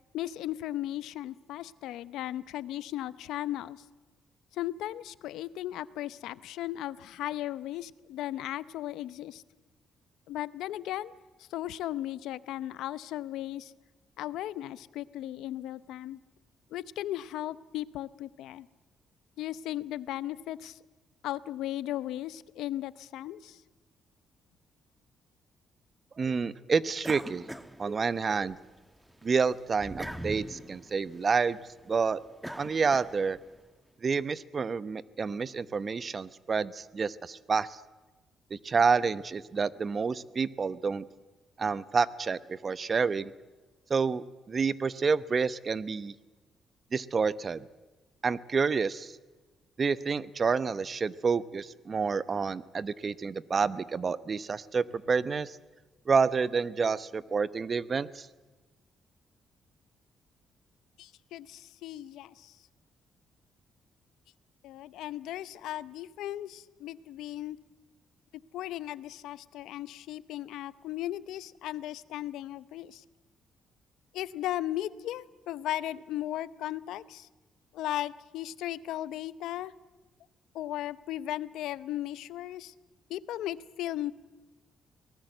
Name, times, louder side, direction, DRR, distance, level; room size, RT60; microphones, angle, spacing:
voice 1, 0.1-3.8 4.6-9.4 10.3-11.1 11.5-13.7 14.2-16.2 16.7-18.7 19.4-20.8 21.2-23.6 61.0-62.5 64.6-67.6 68.5-73.0 74.1-77.3 77.7-79.7 80.5-82.7 83.1-84.1, left 13 dB, 85° left, 17 dB, 0.7 m, -36 dB
voice 2, 26.2-27.4 27.8-28.6 29.2-31.6 31.9-32.2 32.6-33.4 34.0-37.8 38.5-41.1 41.6-43.3 43.9-46.1 46.9-47.7 48.2-49.1 49.8-55.6 56.1-58.3, right 5 dB, 40° right, 16 dB, 0.9 m, -29 dB
sound 1, 27.0-28.6 29.0-33.5, equal, 5° right, 1.3 m, -43 dB
24.0 x 19.0 x 7.9 m, 1.2 s
cardioid pair, 90°, 0 cm